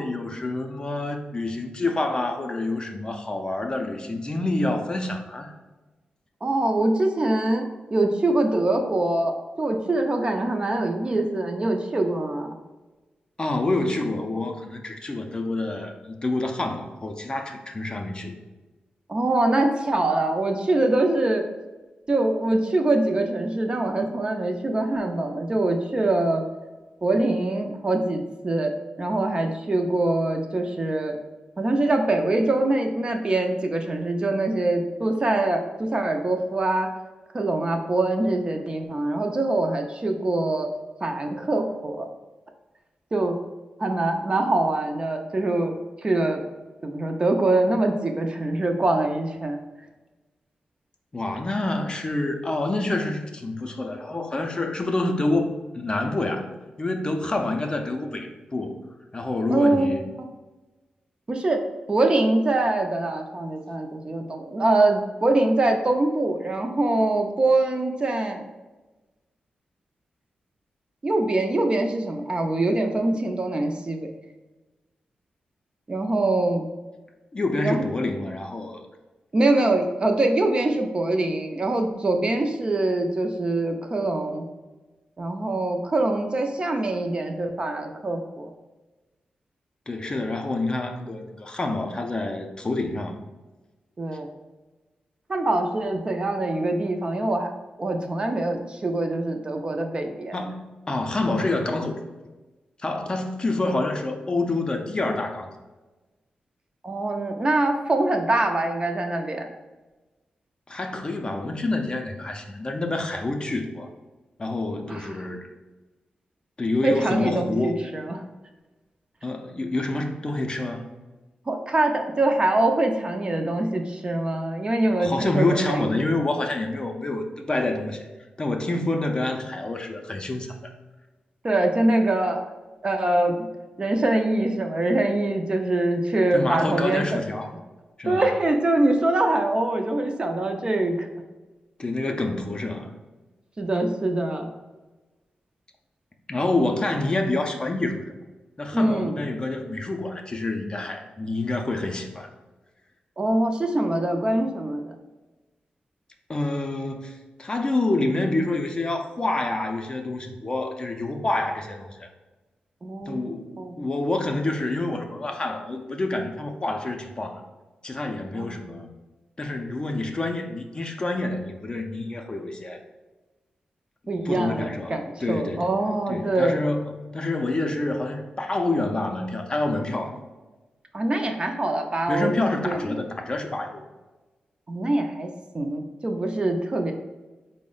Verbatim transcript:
有什么旅行计划吗？或者有什么好玩儿的旅行经历要分享吗？哦，我之前有去过德国，就我去的时候感觉还蛮有意思的。你有去过吗？啊，我有去过，我可能只去过德国的德国的汉堡，然后其他城城市还没去过。哦，那巧了，我去的都是，就我去过几个城市，但我还从来没去过汉堡。就我去了柏林好几次，然后还去过就是好像是叫北威州那那边几个城市，就那些杜塞尔、杜塞尔多夫啊、科隆啊、波恩这些地方。然后最后我还去过法兰克福，就还蛮蛮好玩的，就是去了怎么说德国的那么几个城市逛了一圈。哇，那是哦，那确实是挺不错的。然后好像是是不是都是德国南部呀？因为德汉堡应该在德国北部。然后如果你嗯，不是，柏林在等等啊，突然间想起又东，呃，柏林在东部，然后波恩在右边，右边是什么？啊，我有点分不清东南西北。然后，右边是然后柏林嘛，然后没有没有，呃，对，右边是柏林，然后左边是就是科隆，然后科隆在下面一点是法兰克福。对，是的。然后你看那个那个汉堡，它在头顶上。对，汉堡是怎样的一个地方？因为我还我从来没有去过，就是德国的北边。它啊，汉堡是一个港口，它它据说好像是欧洲的第二大港口。哦，那风很大吧？应该在那边。还可以吧。我们去那几天感觉还行，但是那边海鸥巨多，然后就是对，有会有很多尝你东西吃湖。吗？呃，有有什么东西吃吗？会它的就海鸥会抢你的东西吃吗？因为你有没有好像没听说过那个？有抢我的，因为我好像也没有没有外带东西。但我听说那边海鸥是很凶残的。对，就那个呃，人生的意义是什么？人生意义就是去在码码头搞点头边等。薯条，是吧？对，就你说到海鸥，我就会想到这个。对，那个梗图是吧？是的，是的。然后我看你也比较喜欢艺术，是吧？那汉堡那嗯，边有个叫美术馆，其实应该还你应该会很喜欢。哦，是什么的？关于什么的？呃，它就里面比如说有一些画呀，有些东西我就是油画呀这些东西。但哦我哦我我可能就是因为我是门外汉嘛，我我就感觉他们画的确实挺棒的，其他也没有什么。但是如果你是专业，您您是专业的，你不是您应该会有一些不一不同的样的感受。感受。对对对哦，对，但是对但是我记得是好像是八欧元吧门票，他要门票，啊，那也还好了，八欧学生票是打折的，其实，打折是八欧。哦，那也还行，就不是特别。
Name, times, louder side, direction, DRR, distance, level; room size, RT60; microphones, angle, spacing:
voice 1, 0.0-5.5 13.4-18.4 51.1-56.5 56.8-58.8 59.1-60.0 77.3-78.8 89.9-93.2 100.3-102.0 102.8-105.6 110.7-113.9 114.4-115.4 116.6-117.7 119.2-120.9 125.0-128.1 128.4-130.7 136.3-137.5 138.0-138.3 141.8-142.9 146.3-148.0 148.6-152.3 156.3-162.1 163.1-167.4 167.8-168.9 169.4-172.8 174.2-174.9 175.2-175.7 176.1-180.2 182.1-183.8, left 2 dB, 30° left, 4 dB, 0.4 m, -27 dB
voice 2, 6.4-9.3 9.6-12.6 19.1-21.4 22.1-26.4 27.0-31.2 31.6-36.9 37.3-40.7 41.0-42.1 43.1-43.4 43.8-46.4 46.8-49.6 59.5-60.0 61.3-61.6 61.9-68.5 71.0-74.1 75.9-76.7 77.6-77.8 79.3-84.5 85.2-88.5 94.0-94.3 95.3-97.5 97.8-100.4 106.8-109.5 114.9-115.2 116.8-118.2 121.5-125.8 131.4-132.4 132.8-133.5 133.8-137.1 138.0-141.1 143.6-144.5 148.7-149.2 153.2-154.9 162.8-163.2 163.6-163.8 168.3-168.6 174.1-176.5 180.9-182.3 182.6-183.0 184.7-185.3 185.5-186.9, right 2 dB, 30° right, 4 dB, 0.4 m, -24 dB
4.0 x 2.1 x 3.8 m, 1.2 s
cardioid pair, 85°, 3 cm